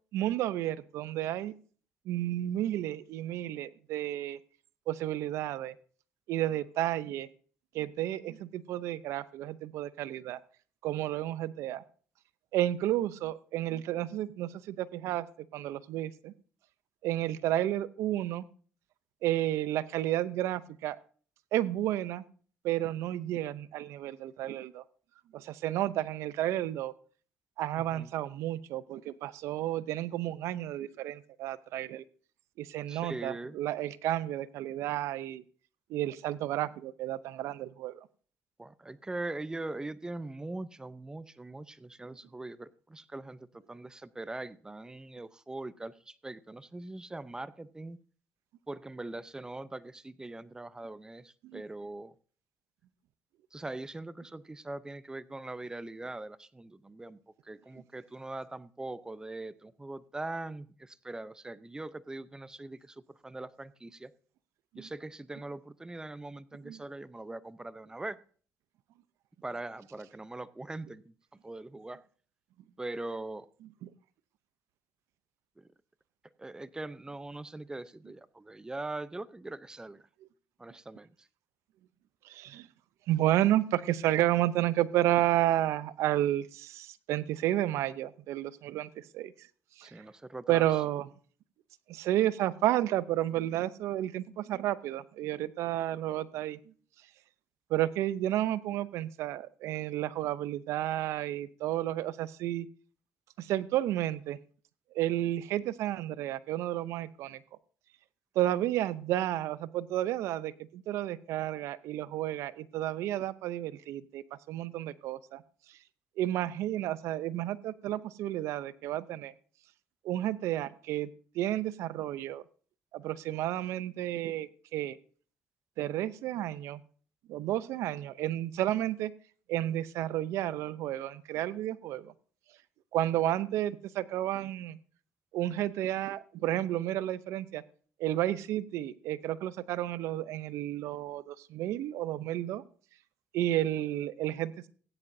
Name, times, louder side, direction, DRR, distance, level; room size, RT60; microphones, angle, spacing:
voice 1, 0.1-1.5 2.1-4.4 4.9-5.7 6.3-7.3 7.7-10.4 10.8-11.8 12.5-15.3 15.5-16.3 17.0-18.5 19.2-21.0 21.5-22.2 22.6-24.8 25.3-26.9 27.6-32.0 32.6-35.4 35.9-38.0 51.4-51.6 64.7-64.9 66.6-66.8 73.8-73.9 82.2-82.7 83.1-89.3 89.8-89.9 90.5-91.1 91.9-96.6 97.7-102.7 103.4-104.4 104.9-107.4 108.4-115.4 116.2-119.3 120.0-121.1 121.3-122.4 122.9-125.0 125.8-126.8 127.3-129.1 129.5-132.1 132.9-134.8 135.3-137.6 138.0-142.6 143.3-144.7, right 13 dB, 75° right, 17 dB, 0.6 m, -31 dB
voice 2, 27.7-28.1 32.9-33.6 38.6-48.0 48.7-52.1 53.5-57.2 57.4-64.1 64.7-68.2 69.4-71.1 71.4-72.0 72.8-73.5 75.6-75.7 76.4-80.0 80.6-81.3 89.8-90.6, right 2 dB, 15° right, 17 dB, 0.7 m, -41 dB
16.0 x 10.0 x 2.7 m, 0.42 s
supercardioid pair, 75°, 5 cm